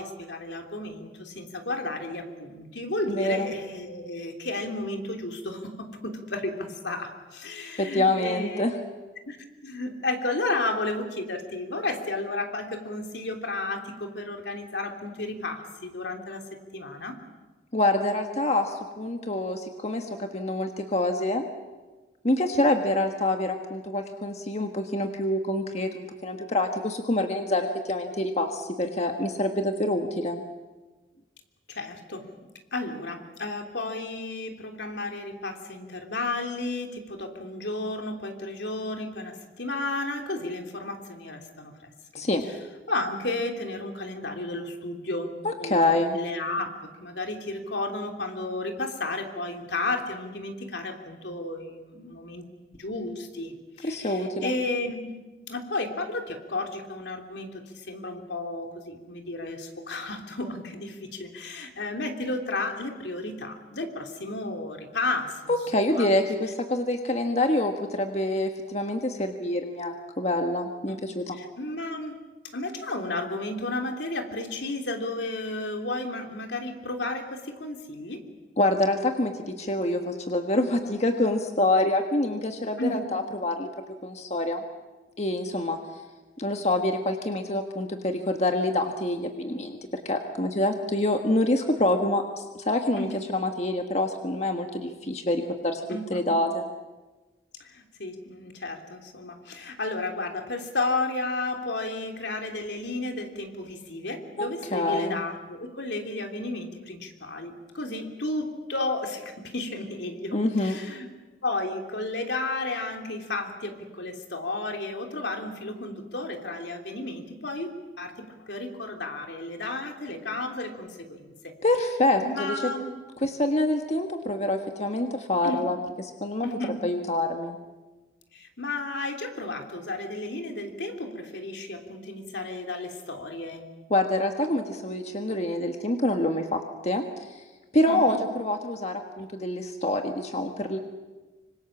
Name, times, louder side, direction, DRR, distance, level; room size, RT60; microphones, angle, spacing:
voice 1, 0.0-8.8 9.3-9.4 9.6-16.4 16.7-17.1 31.7-32.3 32.7-41.7 42.9-52.5 52.8-55.1 55.5-65.5 65.9-66.1 70.9-71.0 71.3-72.2 72.5-78.2 82.8-83.0 93.0-93.2 95.9-96.3 97.6-111.1 111.4-117.7 118.0-121.5 122.2-122.9 125.4-125.6 126.4-126.8 128.3-133.7 137.9-138.2, left 2 dB, 75° left, 4 dB, 3.2 m, -33 dB
voice 2, 3.1-3.5 7.8-8.7 17.7-21.4 22.2-30.4 42.1-42.5 45.4-46.2 53.8-54.5 65.5-71.4 78.6-83.7 84.0-84.6 85.2-85.8 86.4-89.8 90.0-95.8 96.1-96.6 104.4-105.2 110.3-110.8 121.6-122.6 123.2-125.8 126.2-126.5 126.8-127.6 133.9-137.0 137.3-137.4 137.7-140.8, left 1 dB, 35° left, 5 dB, 1.5 m, -26 dB
26.0 x 25.5 x 7.3 m, 1.2 s
head